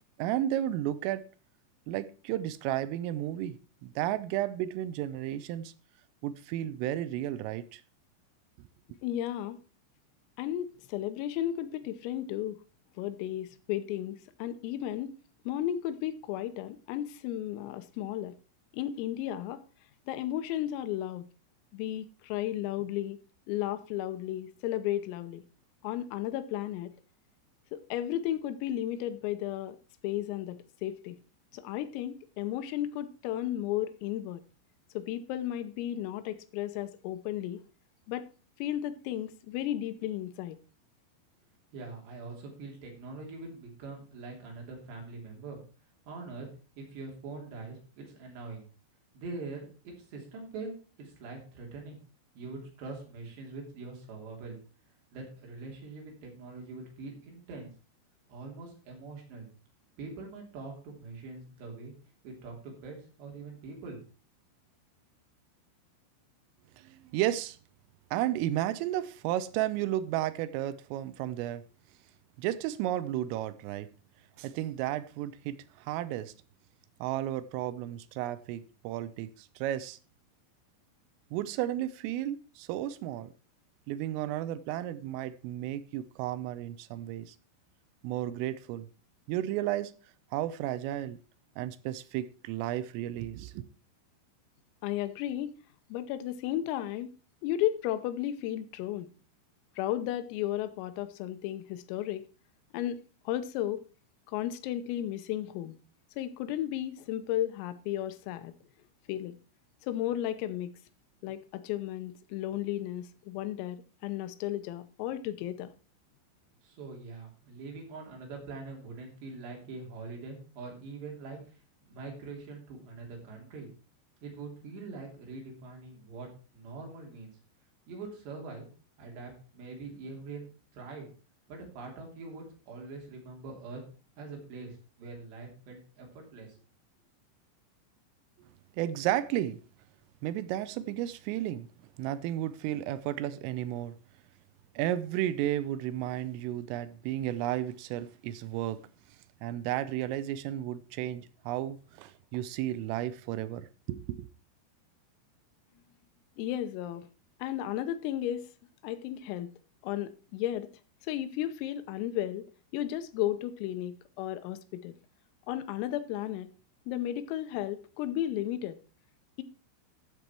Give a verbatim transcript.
And they would look at like you're describing a movie. That gap between generations would feel very real, right? Yeah, and celebration could be different too. Birthdays, weddings, and even morning could be quieter and sim- uh, smaller. In India, the emotions are loud. We cry loudly, laugh loudly, celebrate loudly. On another planet, so everything could be limited by the space and the safety. So I think emotion could turn more inward. So people might be not express as openly, but feel the things very deeply inside. Yeah, I also feel technology will become like another family member. On Earth, if your phone dies, it's annoying. There, if system fail, it's life threatening. You would trust machines with your survival. That relationship with technology would feel intense, almost emotional. People might talk to machines the way we talk to pets or even people. Yes, and imagine the first time you look back at Earth from, from there. Just a small blue dot, right? I think that would hit hardest. All our problems, traffic, politics, stress would suddenly feel so small. Living on another planet might make you calmer in some ways, more grateful. You realize how fragile and specific life really is. I agree, but at the same time, you did probably feel drawn, proud that you are a part of something historic, and also constantly missing home. So it couldn't be simple, happy, or sad feeling. So more like a mix, like achievements, loneliness, wonder, and nostalgia all together. So, yeah, living on another planet wouldn't feel like a holiday or even like migration to another country. It would feel like redefining what normal means. You would survive, adapt, maybe even thrive, but a part of you would always remember Earth as a place where life felt effortless. Exactly. Maybe that's the biggest feeling. Nothing would feel effortless anymore. Every day would remind you that being alive itself is work, and that realization would change how you see life forever. Yes, uh, and another thing is, I think health on earth. So if you feel unwell, you just go to clinic or hospital. On another planet, the medical help could be limited.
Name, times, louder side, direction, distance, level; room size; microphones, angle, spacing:
voice 1, 0.2-1.3 1.9-5.7 6.2-7.8 66.8-67.6 68.1-71.6 72.4-73.9 74.4-76.3 77.0-80.0 81.3-83.3 83.9-87.4 88.0-88.9 89.3-89.9 90.3-91.2 91.6-93.6 138.8-139.6 140.2-141.7 142.0-143.9 144.8-148.9 149.4-154.3, right 13 dB, 85° right, 3.2 m, -33 dB
voice 2, 9.0-9.6 10.4-12.6 13.0-15.1 15.5-18.4 18.7-19.6 20.1-21.3 21.7-23.2 23.5-25.5 25.8-26.9 27.7-29.8 30.0-31.2 31.5-34.4 35.0-37.6 38.1-38.3 38.6-40.6 94.8-95.6 95.9-97.1 97.4-99.1 99.8-102.3 102.7-103.0 103.3-103.9 104.3-105.8 106.2-108.5 109.1-109.4 109.8-110.8 111.2-115.7 156.4-157.1 157.4-158.5 158.8-159.5 159.8-160.7 161.0-162.5 162.7-165.0 165.5-166.5 166.9-168.8, left 12 dB, 90° left, 3.6 m, -34 dB
voice 3, 41.7-45.6 46.1-46.5 46.8-48.6 49.1-50.7 51.0-52.0 52.3-54.6 55.1-57.7 58.3-59.5 60.0-61.9 62.2-64.0 116.6-121.4 121.9-123.7 124.2-126.3 126.5-127.3 127.9-128.7 129.0-131.1 131.5-133.8 134.2-136.6, right 3 dB, 60° right, 5.0 m, -43 dB
13.5 x 7.7 x 4.4 m
omnidirectional pair, 5.9 m